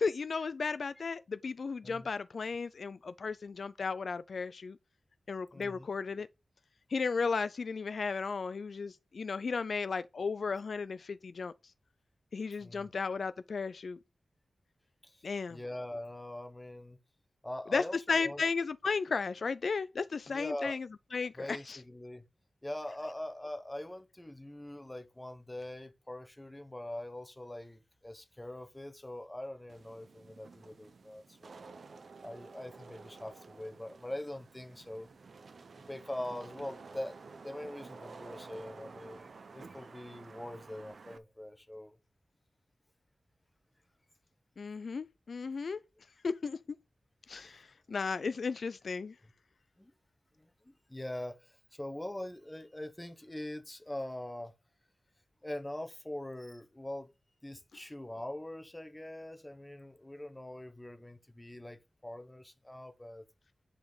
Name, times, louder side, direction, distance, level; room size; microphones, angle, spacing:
voice 1, 0.0-4.8 5.3-6.3 6.9-11.5 12.3-14.0 15.2-15.6 17.7-20.9 21.1-21.8 44.6-45.8 46.2-46.6 47.3-49.1, left 4 dB, 70° left, 0.3 m, -34 dB
voice 2, 5.5-6.0 12.6-12.9 15.0-17.0 17.4-18.4 20.3-20.8 21.4-22.3 22.6-31.6 32.2-35.1 35.8-37.2 37.4-42.0 47.3-47.7 49.8-49.9 50.4-54.5 55.4-57.1 57.4-63.2, left 1 dB, 15° left, 1.0 m, -43 dB
Wind / Rain, 29.7-41.2, right 4 dB, 70° right, 0.6 m, -52 dB
10.5 x 4.2 x 4.0 m
wide cardioid pair, 90°, 0 cm